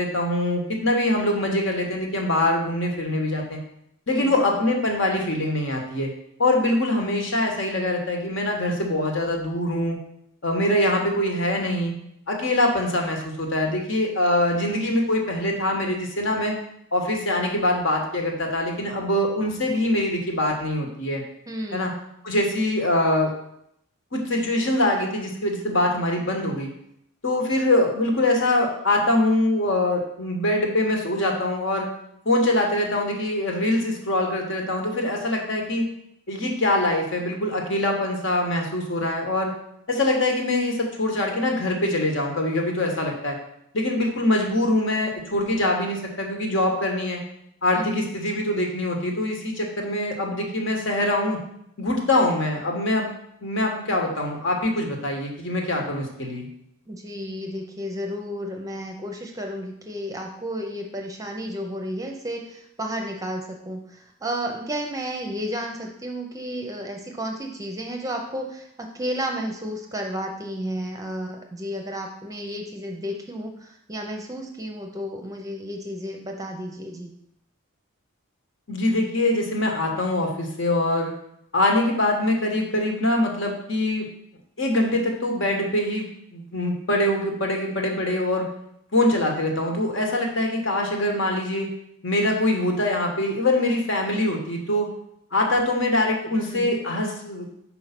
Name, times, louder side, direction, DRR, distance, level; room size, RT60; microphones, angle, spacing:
voice 1, 0.0-3.6 4.1-6.1 6.4-10.0 10.4-11.9 12.3-16.6 16.9-21.2 21.7-21.9 22.2-23.3 24.1-26.7 27.2-31.9 32.2-35.8 36.3-39.5 39.9-43.4 43.7-47.2 47.6-51.4 51.8-53.1 53.4-56.5 78.7-81.1 81.5-84.1 84.6-88.5 88.9-91.7 92.0-94.9 95.3-97.5, left 1 dB, 60° left, 1 dB, 1.2 m, -23 dB
voice 2, 21.5-22.0 44.2-44.7 47.7-48.1 56.9-77.1 96.2-96.7, equal, 15° right, 2 dB, 0.6 m, -32 dB
4.6 x 4.6 x 5.8 m, 0.75 s
head